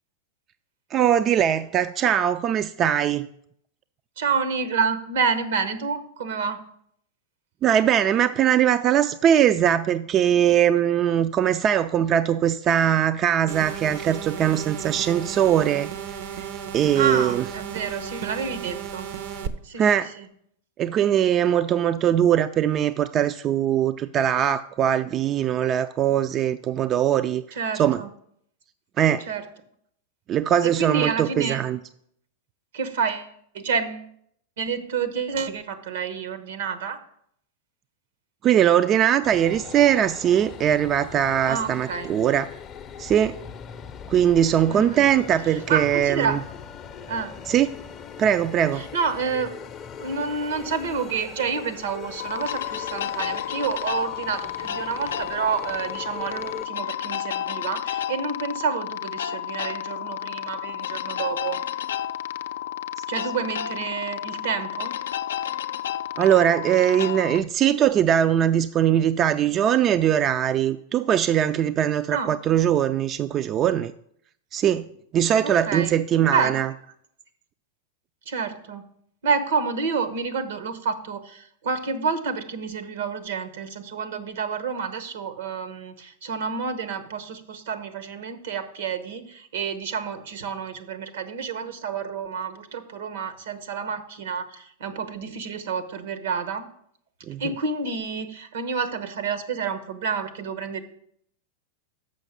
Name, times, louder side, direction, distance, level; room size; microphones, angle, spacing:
voice 1, 0.9-3.3 7.6-15.9 16.4-16.5 16.7-17.4 19.8-20.1 20.8-28.0 29.0-29.3 30.3-31.8 38.4-42.5 43.0-43.4 44.1-46.4 47.5-47.7 48.2-48.8 63.0-63.1 66.2-73.9 74.5-74.9 75.1-76.7 97.3-97.4, right 10 dB, 35° right, 0.3 m, -21 dB
voice 2, 4.2-6.6 16.9-19.1 19.6-19.9 20.2-20.3 27.6-28.1 29.3-29.4 30.6-31.6 32.7-33.3 33.5-34.1 34.6-37.0 41.4-42.1 44.7-45.1 45.5-46.4 47.1-47.3 48.8-49.5 50.0-61.6 63.1-64.9 72.1-72.3 75.4-76.0 76.3-76.6 78.3-78.8 79.2-96.7 97.4-100.8, right 5 dB, 80° right, 1.1 m, -29 dB
sound 1, 13.5-19.5, right 8 dB, 60° right, 0.7 m, -35 dB
sound 2, 39.2-56.7, left 7 dB, 30° left, 0.5 m, -41 dB
sound 3, 52.2-67.4, left 10 dB, 90° left, 0.4 m, -31 dB
6.4 x 5.8 x 6.8 m
hypercardioid pair, 120°, 0 cm